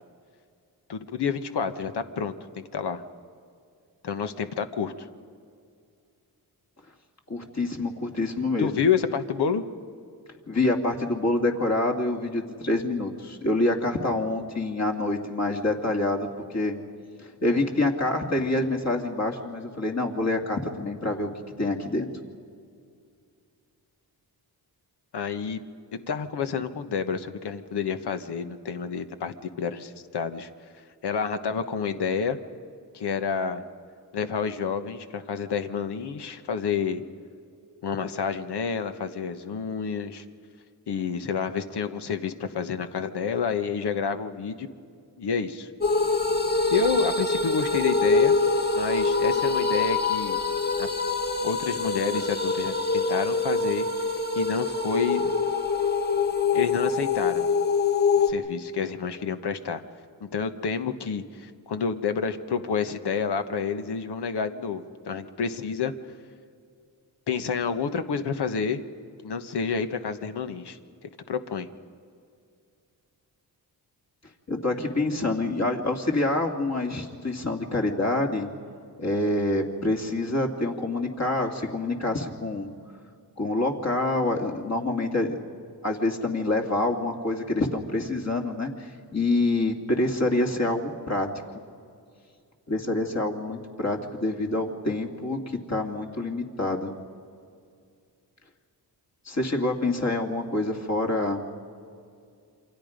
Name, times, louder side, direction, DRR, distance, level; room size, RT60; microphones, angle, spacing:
voice 1, 0.9-3.0 4.0-5.1 8.6-9.6 25.1-25.6 25.9-30.5 31.0-32.4 32.9-33.6 34.1-37.0 37.8-40.2 40.9-44.7 45.2-45.7 46.7-48.4 48.8-50.4 50.8-50.9 51.4-55.3 56.5-57.5 58.2-59.8 60.2-65.9 67.3-68.8 69.2-71.7, left 6 dB, 75° left, 8 dB, 1.4 m, -29 dB
voice 2, 7.3-8.8 10.5-16.8 17.2-21.3 21.6-22.1 74.5-78.5 79.0-82.7 83.4-85.4 85.8-91.6 92.7-96.9 99.3-101.4, left 2 dB, 40° left, 2 dB, 2.6 m, -26 dB
sound 1, 45.8-58.3, left 4 dB, 25° left, 1.6 m, -24 dB
28.0 x 25.5 x 5.2 m, 2.3 s
cardioid pair, 90°, 40 cm